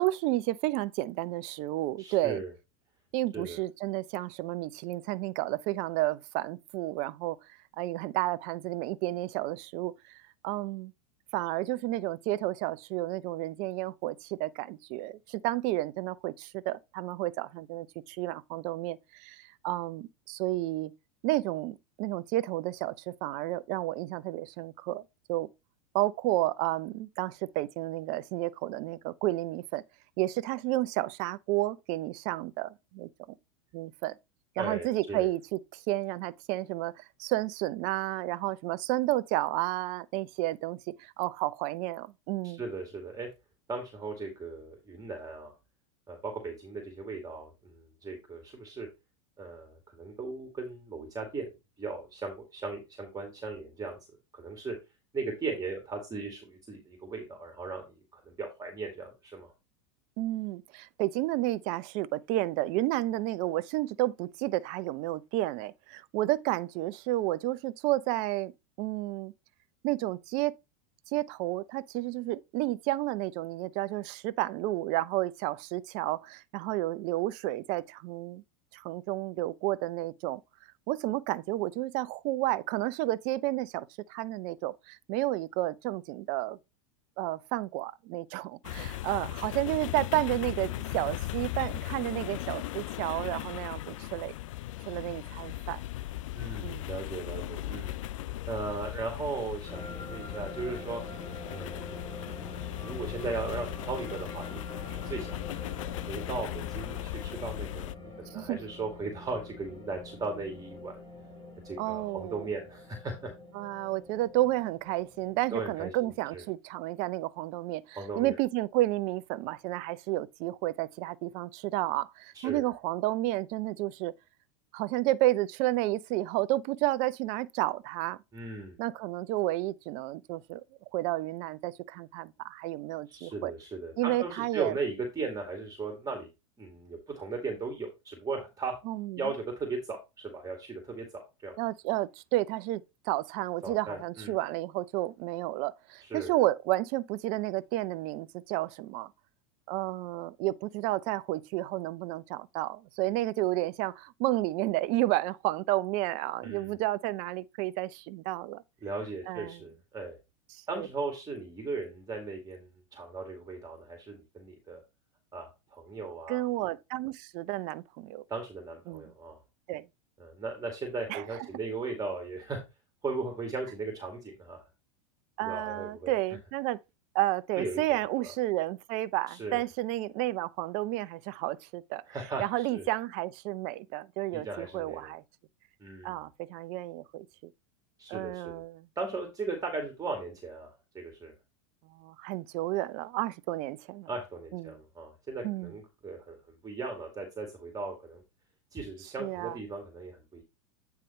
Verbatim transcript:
都是一些非常简单的食物，对。是，并不是是。真的像什么米其林餐厅搞得非常地繁复，然后，呃，一个很大的盘子里面一点点小的食物。嗯，反而就是那种街头小吃，有那种人间烟火气的感觉，是当地人真的会吃的，他们会早上真的去吃一碗黄豆面。嗯，所以那种那种街头的小吃反而让让我印象特别深刻，就包括，嗯，当时北京那个新街口的那个桂林米粉，也是它是用小砂锅给你上的那种米粉，然后自哎，己可是。以去添，让它添什么酸笋呐，然后什么酸豆角啊，那些东西，哦，好怀念哦，嗯。是的是的。诶，当时候这个云南啊，呃，包括北京的这些味道，嗯，这个是不是，呃，可能都跟某一家店比较相关相相关相连这样子？可能是那个店也有它自己属于自己的一个味道，然后让你可能比较怀念这样的，是吗？嗯，北京的那家是有个店的，云南的那个我甚至都不记得它有没有店哎。我的感觉是我就是坐在，嗯，那种街街头，它其实就是丽江的那种，你也知道就是石板路，然后小石桥，然后有流水在城城中流过的那种。我怎么感觉我就是在户外，可能是个街边的小吃摊的那种，没有一个正经的，呃，饭馆儿那种。呃，好像就是在伴着那个小溪，伴看着那个小石桥，然后那样子吃了吃了那一餐饭。嗯，嗯。了解了解，嗯。呃，然后想问一下，就是说，嗯，如果现在要让你挑一个的话，你你最想回到北京去吃到那个米粉呢？还是说回到这个云南吃到那一碗这个黄豆哦。面？啊，我觉得都会很开心，但都是可能更很开心，是。想去尝一下那个黄豆面。因为黄豆面。毕竟桂林米粉嘛，现在还是有机会在其他地方吃到啊。它那个是。黄豆面真的就是好像这辈子吃了那一次以后，都不知道再去哪儿找它。嗯。那可能就唯一只能就是回到云南再去看看吧，还有没有机是会。的是的。因为它当时它也只有那一个店呢？还是说那里，嗯，有不同的店都有，只不过它要嗯。求得特别早，是吧？要去得特别早，这样。要要对，它是早餐，我记得好早餐，像去嗯。晚了以后就没有了。但是是。我完全不记得那个店的名字叫什么，呃，也不知道再回去以后能不能找到。所以那个就有点像梦里面的一碗黄豆面啊，就不嗯。知道在哪里可以再寻到了。了解，确嗯。实，哎。当是。时候是你一个人在那边尝到这个味道呢？还是你跟你的，啊，朋友啊跟我当时的男朋友。当时的男朋友，嗯，啊。对。嗯，那那现在回想起那个味道也会不会回想起那个场景啊？不知道还会呃，不会？对，那个呃，对，会有一虽点，是吧？然物是人非吧，但是。是那那碗黄豆面还是好吃的，然后丽是。江还是美的，就是丽江有机会还是美的，我还是，啊，嗯。非常愿意回去。是的是的。嗯。当时候这个大概是多少年前啊？这个是。哦，很久远了，二十多年前了。二十多年前了，嗯。啊，现在可能，嗯。呃，很很不一样了，再再次回到可能即使是相是啊。同的地方，可能也很不一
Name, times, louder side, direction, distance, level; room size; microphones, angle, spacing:
voice 1, 0.0-2.4 3.1-7.4 7.8-10.2 10.4-10.9 11.3-20.9 21.2-25.0 25.3-25.5 25.9-29.8 30.2-33.1 33.7-34.2 34.6-42.6 60.2-68.5 68.8-69.3 69.8-70.6 71.1-78.4 78.7-80.4 80.9-86.6 87.2-94.3 94.9-95.8 96.6-96.9 108.3-108.6 111.8-112.5 113.5-124.1 124.7-128.2 128.8-130.6 130.9-133.5 134.0-134.8 138.9-139.2 141.6-149.1 149.7-158.6 159.3-159.6 160.5-160.9 166.3-168.2 168.9-169.1 169.7-169.9 171.1-171.2 175.4-176.8 177.1-182.0 182.4-185.2 186.0-187.5 188.1-188.9 191.9-194.1 194.5-194.8 195.4-195.7 199.2-199.6, right 17 dB, 50° right, 0.6 m, -31 dB
voice 2, 2.0-2.5 3.3-3.6 34.6-35.3 42.6-43.3 43.7-45.5 46.1-48.9 49.4-54.0 54.3-54.7 55.1-59.5 96.3-97.9 98.5-101.0 101.5-102.0 102.3-104.6 104.9-105.4 106.1-111.0 111.6-113.3 115.5-115.9 116.3-116.4 118.0-118.4 122.3-122.7 128.3-128.8 133.1-136.3 136.6-138.7 139.2-141.6 143.6-144.3 146.0-146.4 156.4-156.7 158.8-160.1 160.7-164.8 165.3-166.4 168.3-169.4 170.2-172.6 173.0-174.6 175.4-176.2 177.6-178.3 179.3-179.6 182.1-182.4 182.7-182.8 184.3-185.1 185.8-186.2 188.0-188.6 189.0-191.3 194.1-198.2 198.7-200.4, right 3 dB, 20° right, 2.2 m, -37 dB
sound 1, 88.6-107.9, left 15 dB, 70° left, 0.4 m, -38 dB
sound 2, 99.7-116.3, left 3 dB, 30° left, 4.0 m, -45 dB
9.1 x 3.5 x 4.4 m
hypercardioid pair, 100°, 17 cm